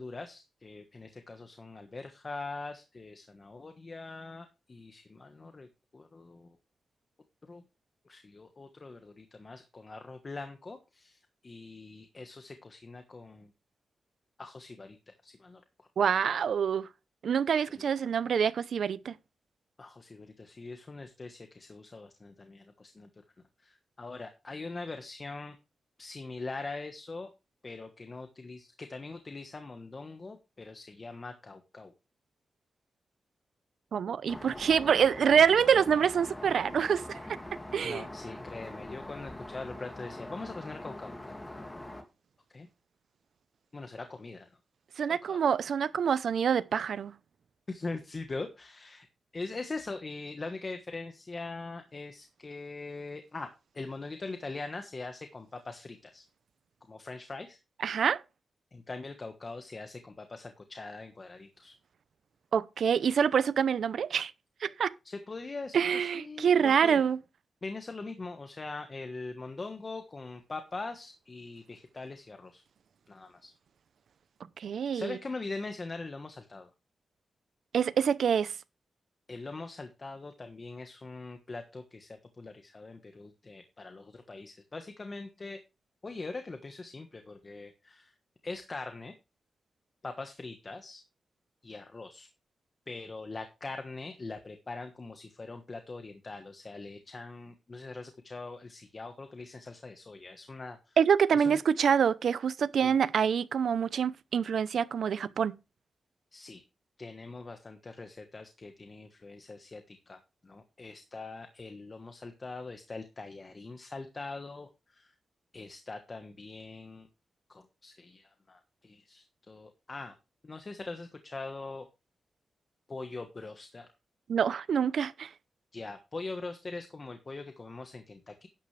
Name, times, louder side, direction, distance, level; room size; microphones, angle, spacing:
voice 1, 0.0-5.7 5.9-6.6 7.5-7.6 8.0-13.5 14.4-15.9 17.7-17.8 19.8-23.2 23.6-25.6 26.0-27.3 27.6-31.9 37.8-41.7 42.5-42.7 43.7-44.5 45.1-45.4 46.1-46.2 47.7-49.1 49.3-53.5 53.7-56.3 56.9-57.6 58.7-61.7 65.0-67.0 67.6-72.6 73.1-73.5 74.9-76.7 79.3-85.6 86.0-88.1 88.4-89.1 90.0-91.0 91.6-92.3 92.9-101.0 101.3-101.6 102.8-103.0 106.3-106.6 107.0-115.1 115.5-117.1 117.5-120.2 120.4-121.8 122.9-123.9 125.7-128.5, left 3 dB, 30° left, 1.3 m, -42 dB
voice 2, 16.0-16.9 17.2-19.1 33.9-37.2 37.7-38.0 45.0-47.1 57.8-58.2 62.5-64.3 64.6-64.9 65.7-67.2 74.6-75.2 77.7-78.5 101.0-105.6 124.3-125.3, right 7 dB, 80° right, 0.7 m, -26 dB
Aircraft, 34.3-42.0, left 1 dB, 10° left, 2.2 m, -43 dB
11.5 x 9.5 x 3.3 m
wide cardioid pair, 140°, 0 cm